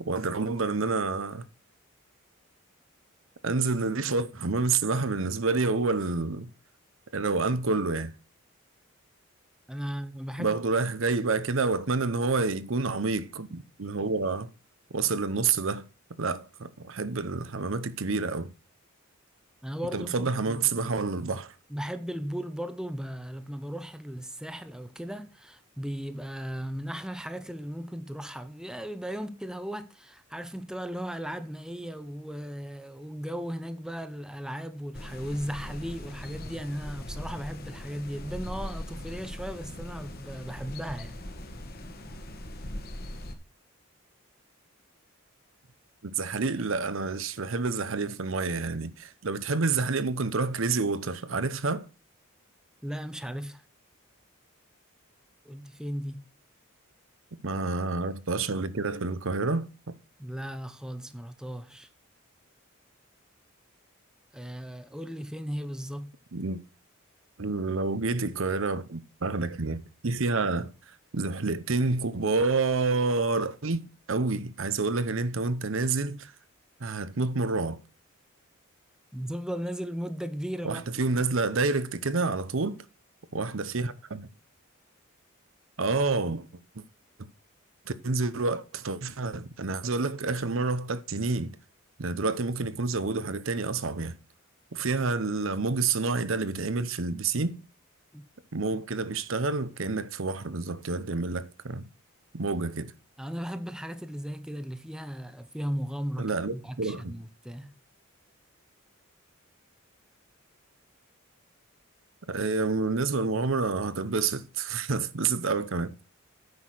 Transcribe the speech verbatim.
هو ترى افضل ان انا انزل نضيف وأدخل حمام السباحه، بالنسبه لي هو ال- الروقان كله يعني. انا بحب. باخده رايح جاي بقى كده، واتمنى ان هو يكون عميق، اللي هو واصل للنص ده، لا احب الحمامات الكبيره قوي. انا انت برضو بتفضل حمامات السباحه ولا البحر؟ بحب البول برضو ب... لما بروح الساحل او كده بيبقى من احلى الحاجات اللي ممكن تروحها. بيبقى بيبقى يوم كده هو عارف انت بقى اللي هو العاب مائية و... والجو هناك بقى الالعاب والح... والزحاليق والحاجات دي. يعني انا بصراحة بحب الحاجات دي، تبان ان هو طفولية شوية بس انا ب... بحبها يعني. الزحاليق؟ لا انا مش بحب الزحاليق في المايه يعني. لو بتحب الزحاليق ممكن تروح كريزي ووتر، عارفها؟ لا مش عارفها، قلت فين دي؟ ما رحتهاش قبل كده في القاهره. لا خالص مرحتهاش. آه، قول لي فين هي بالظبط. لو جيت القاهره باخدك هناك، في فيها زحلقتين كبار قوي قوي، عايز اقول لك ان انت وانت نازل هتموت من الرعب. بتفضل نازل مدة كبيرة بقى. واحده فيهم نازله دايركت كده على طول، واحده فيها اه تنزل وقت طويل فعلا. انا عايز اقول لك اخر مره رحت سنين، ده دلوقتي ممكن يكونوا زودوا حاجات تانية اصعب يعني. وفيها الموج الصناعي ده اللي بيتعمل في البسين، موج كده بيشتغل كأنك في بحر بالظبط، يقعد يعمل لك موجة كده. انا بحب الحاجات اللي زي كده اللي فيها فيها مغامرة كده لا لا بصراحة. واكشن وبتاع. هي بالنسبة للمغامرة هتتبسط هتتبسط أوي كمان.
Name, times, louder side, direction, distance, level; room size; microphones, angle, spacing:
voice 1, 0.0-1.5 3.4-6.5 7.1-8.1 10.4-14.5 14.9-15.9 16.2-18.5 19.9-21.5 46.0-51.9 57.4-59.7 66.3-66.6 67.4-70.7 71.1-73.8 74.1-76.3 76.8-77.8 80.6-82.8 83.3-84.3 85.8-86.5 86.8-86.9 87.9-91.6 92.0-94.1 94.7-97.6 98.5-101.8 102.3-102.9 106.2-107.2 112.3-115.9, right 3 dB, 65° right, 0.8 m, -28 dB
voice 2, 9.7-10.5 19.6-20.8 21.7-41.2 52.8-53.6 55.4-56.2 60.2-61.9 64.3-66.1 79.1-80.8 98.1-98.2 103.2-107.7, equal, 5° right, 0.8 m, -36 dB
sound 1, 34.9-43.3, left 1 dB, 45° left, 1.6 m, -40 dB
9.6 x 6.3 x 6.4 m
head